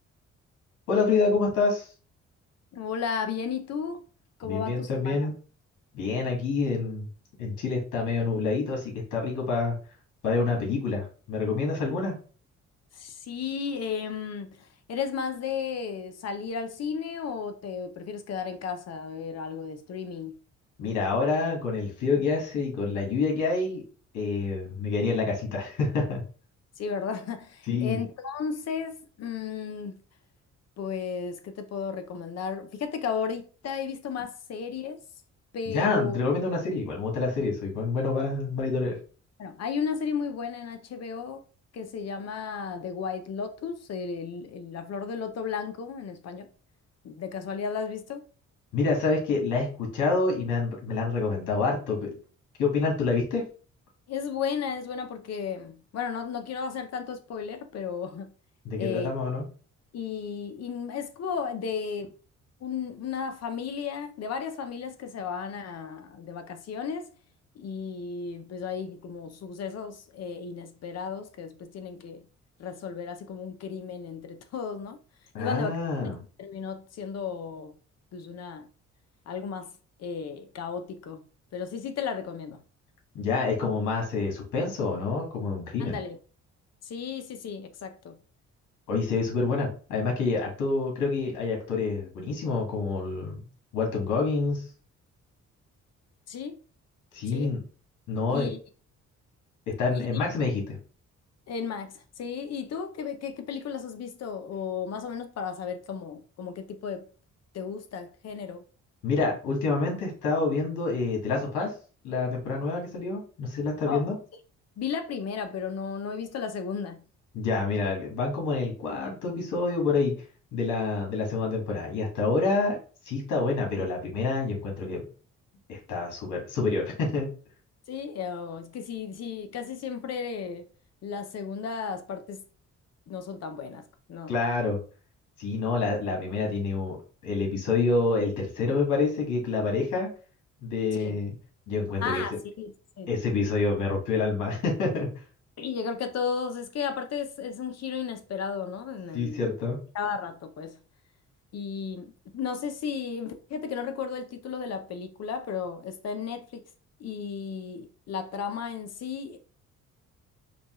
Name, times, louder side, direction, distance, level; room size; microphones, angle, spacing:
voice 1, 0.9-1.9 4.4-5.3 5.9-7.1 7.4-9.7 10.2-12.1 20.8-23.8 24.1-26.2 27.7-28.0 35.7-38.9 48.7-52.1 52.6-53.4 58.6-59.4 75.3-76.2 83.1-85.9 88.9-93.4 93.7-94.6 97.1-97.6 98.1-98.5 99.7-100.8 109.0-111.7 112.0-114.1 117.3-120.1 120.5-122.8 123.0-125.0 125.7-127.3 134.3-134.8 135.4-137.0 137.2-140.1 140.6-141.3 141.7-142.2 143.1-145.1 149.1-149.8, left 4 dB, 80° left, 1.7 m, -27 dB
voice 2, 2.7-4.0 4.4-5.3 12.9-20.3 26.8-30.0 30.8-35.0 35.5-36.2 39.4-41.4 41.7-46.5 47.0-48.2 54.1-58.3 58.8-59.1 59.9-62.1 62.6-67.1 67.5-72.3 72.6-75.0 75.4-75.8 76.4-77.8 78.1-78.7 79.3-79.7 80.0-81.2 81.5-82.6 85.8-86.2 86.8-88.2 96.3-96.6 97.3-97.5 98.3-98.6 99.9-100.1 101.5-107.0 107.5-108.6 113.9-114.0 114.8-117.0 127.9-130.7 131.0-132.4 133.1-134.4 140.9-141.2 142.0-142.7 143.0-143.1 145.6-149.4 149.9-150.8 151.5-156.6 157.0-159.4, left 6 dB, 55° left, 0.7 m, -34 dB
5.1 x 2.4 x 3.0 m
cardioid pair, 90°, 30 cm